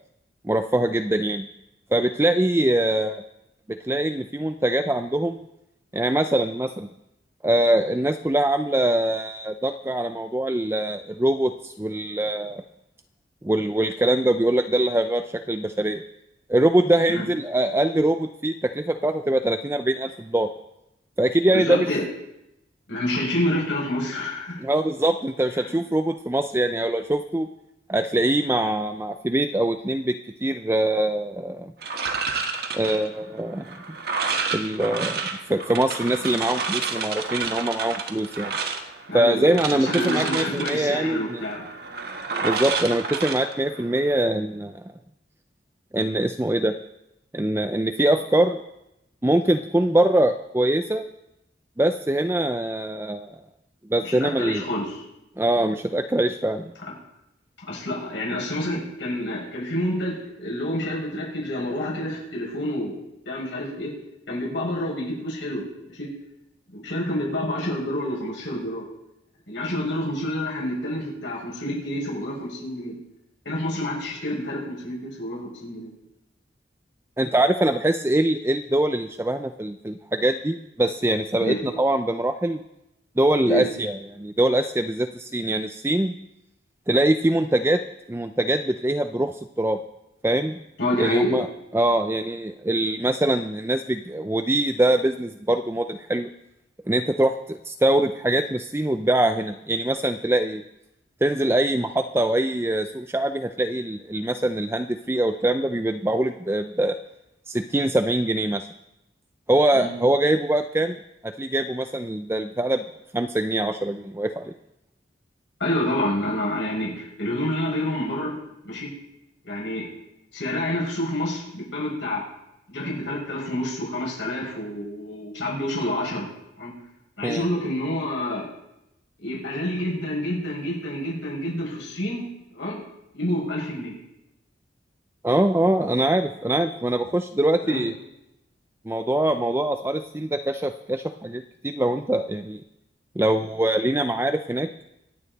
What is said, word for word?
مرفهه جدا يعني. فبتلاقي آه، بتلاقي ان في منتجات عندهم، يعني مثلا مثلا آه، الناس كلها عامله ضجه على موضوع ال- الروبوتس وال وال- والكلام ده، بيقول لك ده اللي هيغير شكل البشريه. الروبوت ده هينزل، اقل روبوت فيه التكلفه بتاعته تبقى ثلاثين أربعين الف دولار. فاكيد يعني ده بالظبط، مش ما مش هنشم ريحته هنا في مصر. اه بالظبط، انت مش هتشوف روبوت في مصر يعني، او لو شفته هتلاقيه مع مع في بيت او اتنين بالكتير. آه، آه، في ال- في في مصر الناس اللي معاهم فلوس، اللي معروفين ان هم معاهم فلوس يعني. فزي ما انا متفق معاك مية في المية يعني إن- بالظبط انا متفق معاك مية في المية ان ان اسمه ايه ده، ان ان في افكار ممكن تكون بره كويسه، بس هنا بس مش هنا هتاكل عيش من خالص. اه مش هتاكل عيش فعلا. اصل يعني اصل مثلا كان كان في منتج اللي هو مش عارف بتركب زي مروحه كده في التليفون وبتاع مش عارف ايه، كان بيتباع بره وبيجيب فلوس حلوه ماشي. مش عارف كان بيتباع ب عشرة دولار ولا خمستاشر دولار. يعني عشرة دولار خمستاشر دولار احنا بنتكلم في بتاع خمسمية جنيه سبعمية وخمسين جنيه. هنا في مصر ما حدش يشتري البتاع ده ب خمسمية جنيه سبعمية وخمسين جنيه. انت عارف انا بحس ايه ال- ايه الدول اللي شبهنا في ال- في الحاجات دي، بس يعني ايه سبقتنا طبعا بمراحل. دول ايه اسيا، يعني دول اسيا بالذات الصين. يعني الصين تلاقي في منتجات المنتجات بتلاقيها برخص التراب، فاهم؟ اه دي يعني هم حقيقه. اه يعني ال- مثلا الناس بيج... ودي ده بيزنس برضو موديل حلو، ان انت تروح تستورد حاجات من الصين وتبيعها هنا. يعني مثلا تلاقي تنزل اي محطه او اي سوق شعبي، هتلاقي ال- ال- مثلا الهاند فري او الكلام ده بيتباعوا لك ب ستين سبعين جنيه مثلا. هو هو جايبه بقى بكام؟ هتلاقيه جايبه مثلا ده البتاع ده ب خمسة جنيه عشرة جنيه واقف عليه. ايوه طبعا، انا يعني الهدوم اللي انا بجيبها من بره ماشي، يعني سعرها هنا في سوق في مصر بيبقى بتاع جاكيت ب تلات آلاف ونص و5000 وساعات بيوصل ل عشرة. تمام. انا عايز اقول مم. لك ان هو يبقى غالي جدا جدا جدا جدا جدا في الصين. تمام. يجوا ب ألف جنيه. اه اه انا عارف انا عارف، ما انا بخش فاهم. دلوقتي. موضوع موضوع اسعار الصين ده كشف كشف حاجات كتير. لو انت يعني لو لينا معارف هناك،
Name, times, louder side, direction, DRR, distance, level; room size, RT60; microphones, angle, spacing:
voice 1, 0.4-1.5 1.9-3.2 3.7-5.4 5.9-6.9 7.4-12.6 13.4-16.0 16.5-20.5 21.2-21.9 24.6-27.5 27.9-30.2 30.4-31.7 32.7-34.0 34.5-38.5 39.1-41.4 42.4-44.8 45.9-46.7 47.3-48.6 49.2-51.1 51.8-53.3 53.9-54.6 55.4-56.6 77.2-82.6 83.2-86.1 86.9-87.8 88.1-89.8 90.2-90.6 91.0-91.5 91.7-96.3 96.9-100.6 101.2-106.9 107.5-108.6 109.5-111.0 111.2-112.8 113.1-114.5 127.2-127.5 135.2-137.9 138.9-142.6 143.2-144.7, right 1 dB, 15° right, 7 dB, 0.4 m, -23 dB
voice 2, 21.5-22.0 22.9-24.6 25.6-25.8 39.1-41.6 54.0-55.0 57.7-63.0 63.2-63.9 64.3-65.6 65.9-66.1 66.7-68.8 69.5-72.9 73.4-75.9 81.4-81.6 83.4-83.6 90.8-91.4 109.7-109.9 115.6-118.3 118.6-118.9 119.4-119.8 120.3-122.2 122.7-126.3 126.6-126.7 127.2-128.5 129.2-132.3 132.5-132.8 133.1-133.9 137.6-137.8, left 1 dB, 85° left, -4 dB, 6.5 m, -28 dB
sound 1, 31.8-44.1, right 4 dB, 55° right, 1.3 m, -30 dB
24.5 x 8.6 x 4.1 m, 0.86 s
head